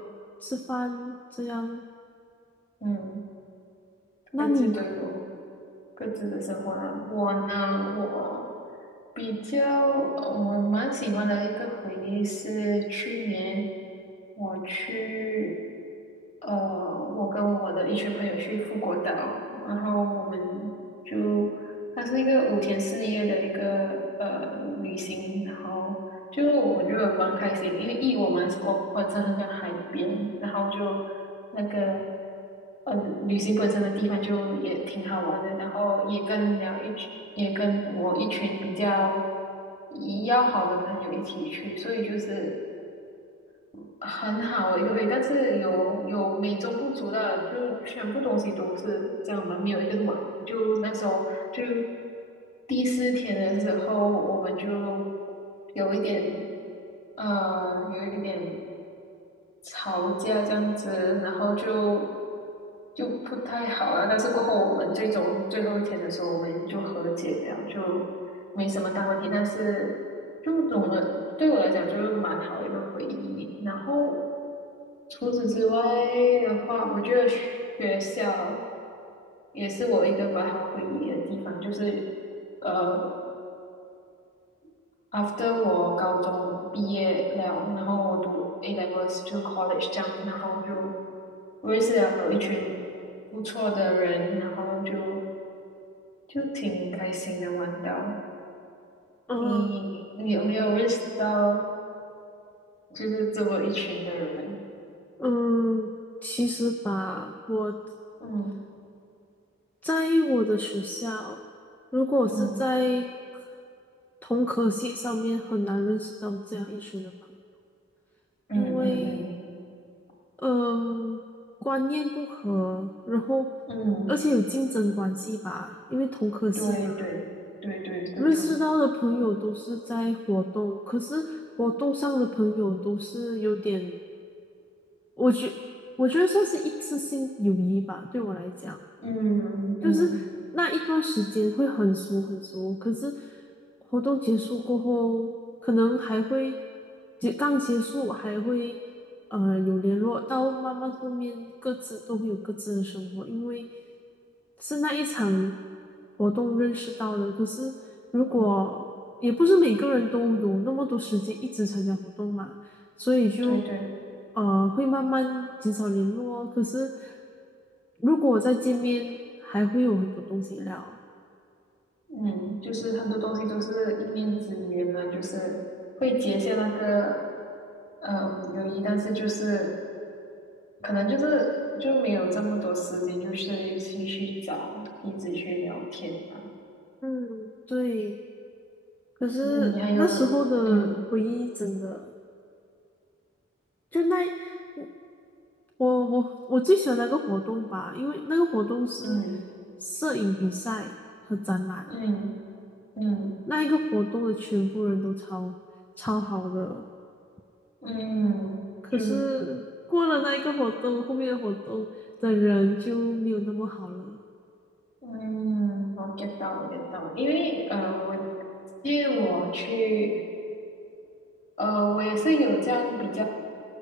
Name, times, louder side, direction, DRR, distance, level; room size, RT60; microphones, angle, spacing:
voice 1, 0.4-1.8 4.3-4.8 99.3-99.7 105.2-105.9 106.2-107.8 109.8-111.4 111.9-113.0 114.2-117.1 118.6-119.2 120.4-121.2 121.6-123.5 124.1-127.0 128.2-134.0 135.2-135.5 136.0-138.8 139.8-140.1 140.5-143.4 143.9-145.3 145.6-146.5 147.2-148.8 149.3-153.7 154.6-155.5 156.2-157.8 158.1-158.9 159.2-162.6 163.0-163.6 164.3-167.2 168.0-171.0 187.0-188.2 189.2-192.1 193.9-194.9 195.8-199.2 199.8-200.9 201.3-201.9 203.5-205.5 206.0-206.8 208.9-211.9 212.2-214.2, left 1 dB, 10° left, 3 dB, 0.3 m, -26 dB
voice 2, 2.8-3.2 4.4-5.2 6.0-8.4 9.2-13.6 14.4-15.5 16.4-20.7 21.1-25.9 26.3-31.0 31.5-32.0 32.9-37.1 37.4-39.2 39.9-42.6 43.7-51.8 52.7-55.0 55.8-56.4 57.2-58.6 59.6-62.1 63.0-68.0 68.5-69.9 70.4-74.2 75.1-78.6 79.5-82.0 82.6-83.1 85.1-90.9 91.6-92.8 93.3-95.2 96.3-98.1 99.3-99.9 100.1-101.6 102.9-104.5 108.2-108.5 112.2-112.6 118.5-119.3 123.7-124.1 126.6-127.2 127.6-128.3 139.0-140.2 158.4-158.6 163.4-163.8 172.1-175.6 176.0-177.1 178.0-179.7 180.8-181.5 181.7-186.5 189.4-190.2 190.7-190.9 199.0-199.3 201.9-202.3 203.0-203.3 207.8-208.6 208.9-209.2 215.0-218.2 218.8-220.2 221.6-223.2, right 1 dB, 35° left, 0 dB, 1.7 m, -27 dB
18.0 x 6.7 x 6.3 m, 2.6 s
head